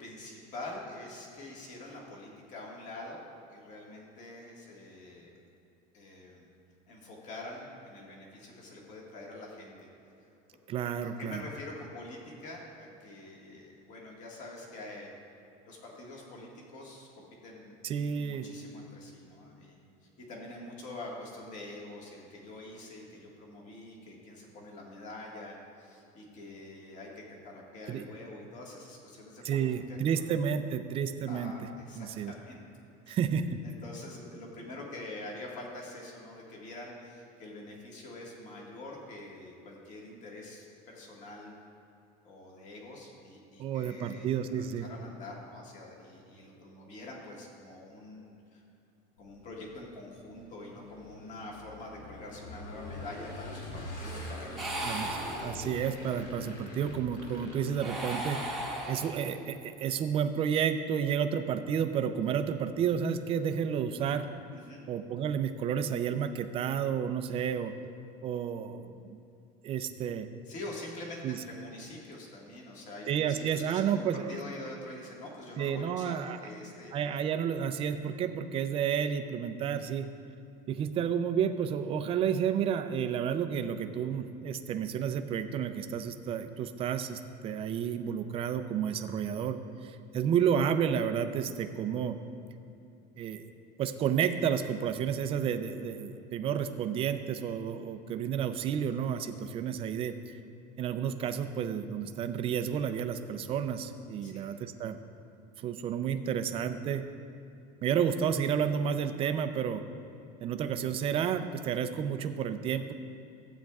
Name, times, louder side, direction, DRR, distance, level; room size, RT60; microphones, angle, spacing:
voice 1, 0.0-5.3 5.9-6.5 6.9-9.9 11.0-15.1 15.7-30.2 31.3-32.7 33.1-33.2 33.6-41.5 42.2-48.6 49.2-55.2 64.5-64.8 70.4-76.9 79.7-80.0 104.2-104.5, left 2 dB, 35° left, -2 dB, 1.7 m, -45 dB
voice 2, 10.7-11.4 17.8-18.5 27.9-28.0 29.4-31.5 32.0-32.3 33.1-33.6 43.6-44.9 54.9-58.5 58.9-64.3 64.9-67.7 68.2-69.2 69.6-70.3 71.2-71.4 73.1-74.4 75.6-76.4 76.9-80.1 80.7-92.2 93.2-93.5 93.8-100.4 100.8-105.0 105.6-107.1 107.8-109.8 110.4-112.9, right 8 dB, 25° right, 8 dB, 0.4 m, -31 dB
Motorcycle / Engine, 49.2-58.9, left 1 dB, 90° left, 1.8 m, -44 dB
sound 1, 54.6-56.0 57.7-59.5, right 1 dB, ahead, 1.1 m, -37 dB
15.0 x 8.8 x 2.4 m, 2.7 s
cardioid pair, 170°, 21 cm